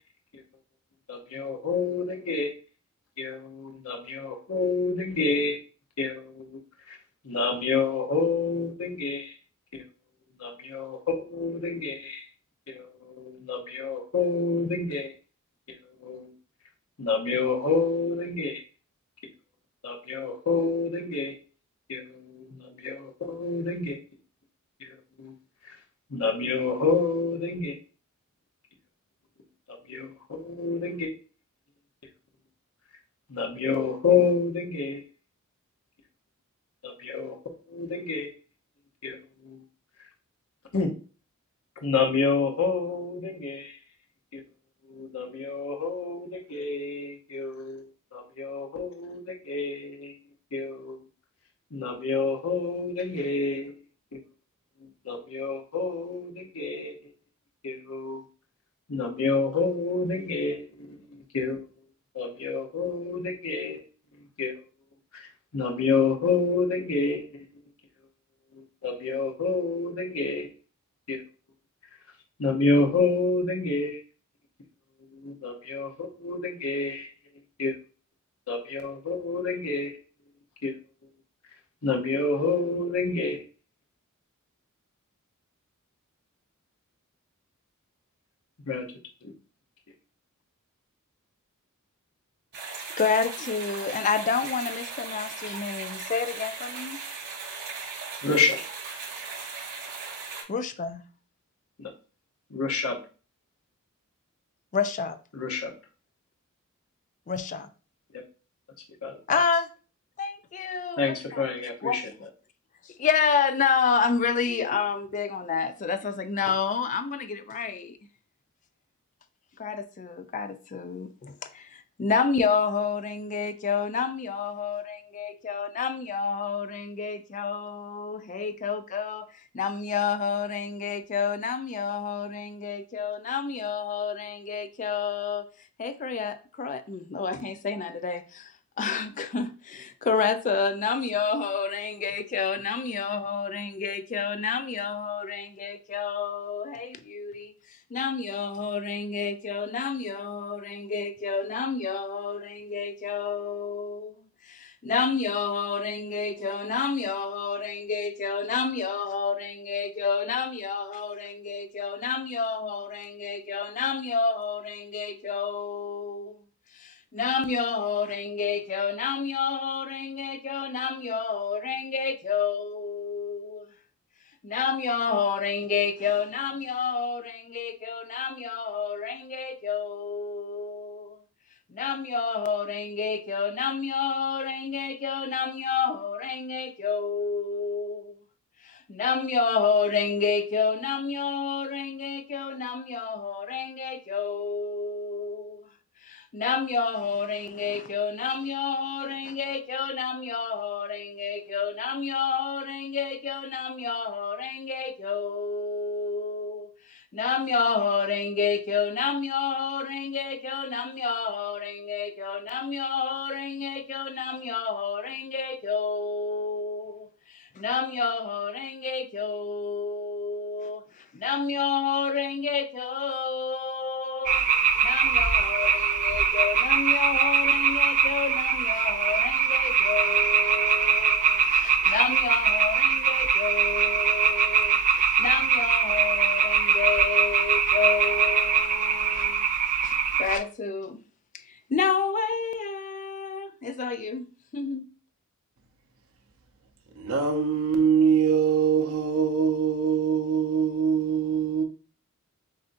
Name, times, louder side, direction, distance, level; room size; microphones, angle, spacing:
voice 1, 1.1-2.5 3.2-5.6 6.0-6.6 6.9-7.0 7.2-9.3 9.7-9.8 10.4-12.3 12.7-15.1 16.0-16.3 17.0-18.6 19.8-21.3 21.9-24.0 24.8-24.9 25.2-25.3 26.1-27.8 29.7-31.1 33.3-35.0 36.8-38.3 39.0-39.2 39.4-39.6 40.7-40.9 41.8-43.8 44.3-44.4 44.9-47.8 48.1-50.1 50.5-51.0 51.7-53.7 55.0-56.9 57.6-58.2 58.9-61.0 61.3-61.7 62.1-63.8 64.4-64.6 65.2-65.3 65.5-67.5 68.5-70.5 71.1-71.2 72.4-74.0 75.1-77.1 77.6-77.7 78.5-79.9 80.6-80.8 81.8-83.4 88.7-88.8 89.2-89.3 98.2-98.6 101.8-101.9 102.5-103.0 105.3-105.7 109.0-109.2 111.0-112.0, left 4 dB, 75° left, 0.8 m, -28 dB
sound 1, 92.5-100.4, right 5 dB, 50° right, 2.2 m, -38 dB
voice 2, 93.0-97.0 100.5-101.1 104.7-105.2 107.3-107.7 109.3-109.7 110.2-111.4 111.8-112.0 112.8-118.0 119.6-129.3 129.5-135.5 135.8-154.1 154.4-166.4 166.7-173.7 174.4-181.2 181.7-188.2 188.6-195.7 196.0-224.5 224.8-239.5 239.8-241.0 241.5-244.9, left 6 dB, 35° left, 0.4 m, -29 dB
sound 2, 224.3-240.4, right 6 dB, 35° right, 0.4 m, -22 dB
voice 3, 247.0-251.6, right 7 dB, 80° right, 0.8 m, -23 dB
7.7 x 2.6 x 2.5 m
head